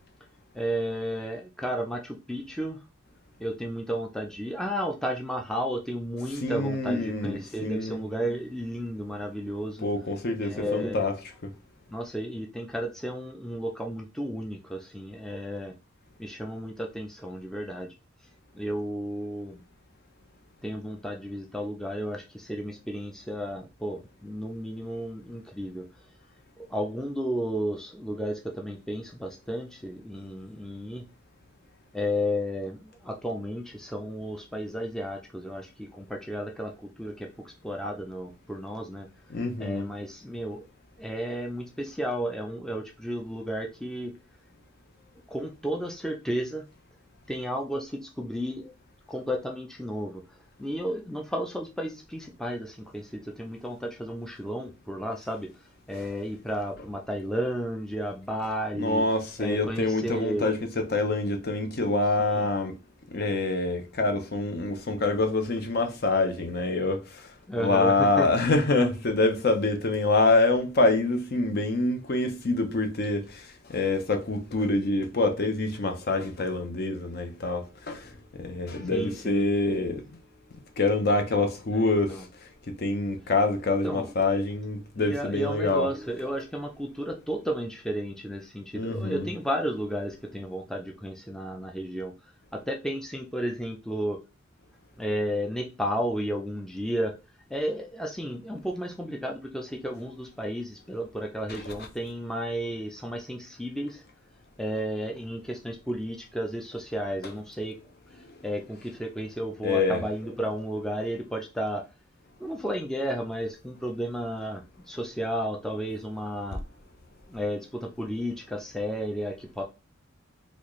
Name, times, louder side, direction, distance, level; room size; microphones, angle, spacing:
voice 1, 0.5-2.8 3.4-9.9 10.4-11.0 11.9-15.7 16.2-17.9 18.5-19.6 20.6-25.8 26.7-31.1 31.9-36.7 37.0-39.1 39.6-40.7 41.0-44.1 45.3-46.6 47.3-48.7 49.1-50.2 50.6-55.5 55.9-59.1 59.4-60.5 62.3-62.5 67.5-68.3 78.9-79.5 81.7-82.2 83.8-84.1 85.0-94.2 95.0-97.2 97.5-104.0 104.6-107.8 108.4-111.8 112.4-116.6 117.3-119.6, equal, 5° left, 0.4 m, -33 dB
voice 2, 6.2-8.0 9.8-11.5 39.3-39.9 55.9-56.0 56.8-56.9 58.7-62.8 63.1-80.0 80.8-82.3 82.8-85.9 88.7-89.3 101.5-101.9 107.2-107.3 108.2-108.5 109.6-110.0, left 2 dB, 50° left, 0.6 m, -26 dB
4.0 x 2.4 x 3.1 m
head